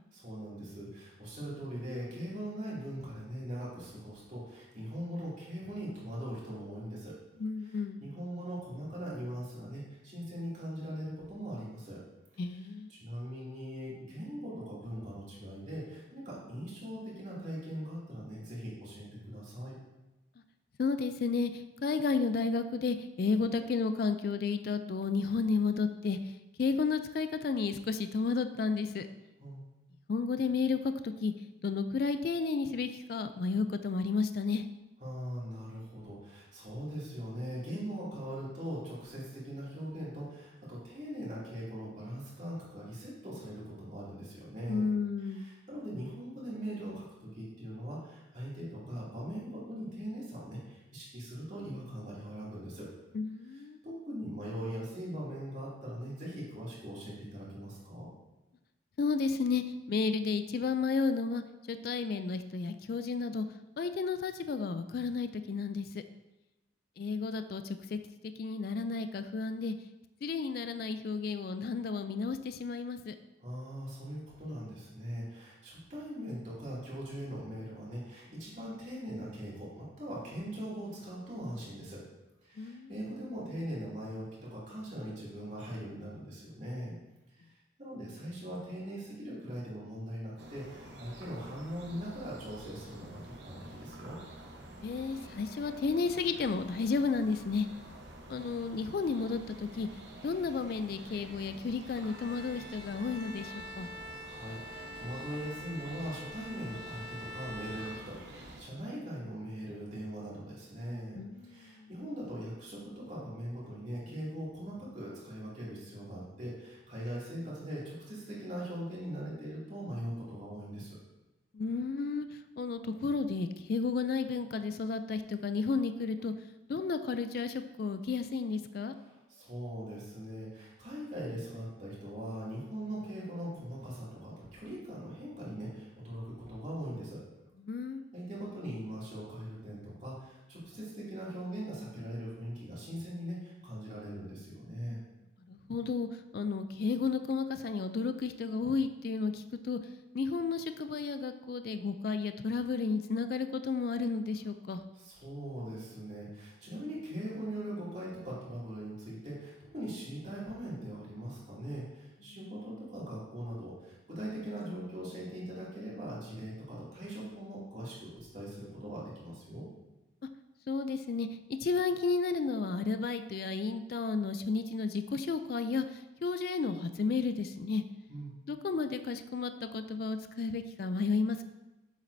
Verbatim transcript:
そうなんです。おっしゃる通りで、敬語のない文化でね、長く過ごすと、日本語の敬語に戸惑う人も多いんです。うんうん。日本語の細かなニュアンスがね、新鮮に感じられることもあります。えー、ちなみに、言語とか文化の違いで、何か印象的な体験があったらね、ぜひ教えてください。そうですね。海外の大学で英語だけの環境でいた後、日本に戻って、敬語の使い方に少し戸惑ったんです。日うん、本語でメールを書くとき、どのくらい丁寧にすべきか迷うこともありましたね。ああ、なるほど。そうですよね。言語が変わると、直接的な表現と、あと丁寧な敬語のバランス感覚がリセットされることもあるんですようーね。ん。なので、日本語でメールを書くときっていうのは、相手とか場面ごとに丁寧さをね、意識すると違和感が和らぐんです。うーん。特に迷いやすい場面があったらね、ぜひ詳しく教えていただけますか？そうですね。メールで一番迷うのは、初対面の人や教授など、相手の立場がわからないときなんです。英語だと直接的にならないか不安で、失礼にならない表現を何度も見直してしまいます。ああ、そういうことなんですね。初対面とか教授へのメールはね、一番丁寧な敬語、または謙譲語を使うと安心です。うーん。英語でも丁寧な前置きとか感謝の一文が入るようになるんですよね。なので、最初は丁寧すぎるくらいでも問題なくて、相手の反応を見ながら調整するのが一般的ですよ。えー、最初は丁寧すぎても大丈夫なんですね。あの、日本に戻った時、どんな場面で敬語や距離感に戸惑う人が多いのでしょうか？はい。戸惑いやすいのは初対面の相手とかメールの人、社内外のメール、電話などですね。うん。日本だと役職とか場面ごとにね、敬語を細かく使い分ける必要があって、海外生活で直接的な表現に慣れていると迷うことが多いんです。うーん。あの、ところで、敬語がない文化で育った人が日本に来ると、どんなカルチャーショックを受けやすいんですか？そうですね。海外で育った人は、日本の敬語の細かさとか、あと距離感の変化にね、驚くことが多いんです。うん。相手ごとに言い回しを変える点とか、直接的な表現が避けられる雰囲気が新鮮にね、感じられるんですよね。なるほど。あの、敬語の細かさに驚く人が多いっていうのを聞くと、日本の職場や学校で誤解やトラブルにつながることもあるのでしょうか？そうですね。ちなみに敬語による誤解とかトラブルについて、特に知りたい場面ってありますかね？仕事とか学校など、具体的な状況を教えていただければ、事例とかと対処法も詳しくお伝えすることができますよ。あ、そうですね。一番気になるのはアルバイトやインターンの初日の自己紹介や教授への初メールですね。うん。どこまでかしこまった言葉を使うべきか迷います。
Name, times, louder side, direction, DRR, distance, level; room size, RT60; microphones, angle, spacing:
voice 1, 0.1-7.1 7.6-12.0 12.6-19.7 29.4-29.6 35.0-44.9 45.2-52.9 53.5-58.1 73.4-82.0 82.4-86.9 87.3-94.2 104.2-120.9 128.9-137.2 138.1-145.0 154.9-169.6 178.1-178.3, equal, 40° right, -7 dB, 2.5 m, -41 dB
voice 2, 7.4-8.0 12.4-12.9 20.8-26.2 26.6-29.1 30.1-31.3 31.6-34.6 44.7-45.5 53.1-53.8 59.0-61.4 61.7-63.5 63.8-66.0 67.0-68.0 68.4-69.7 70.2-73.1 82.6-82.9 94.8-97.7 98.3-99.9 100.2-103.9 111.1-111.9 121.5-122.3 122.6-126.3 126.7-128.9 137.6-138.0 145.5-146.1 146.3-149.8 150.1-154.8 170.7-171.3 171.6-175.8 176.2-177.8 178.5-181.4, left 4 dB, 50° left, 10 dB, 0.3 m, -32 dB
sound 1, 90.4-108.6, right 1 dB, 70° right, 1.0 m, -49 dB
Bowed string instrument, 101.8-108.6, equal, 20° left, 2.4 m, -46 dB
7.3 x 7.2 x 2.6 m, 1.0 s
head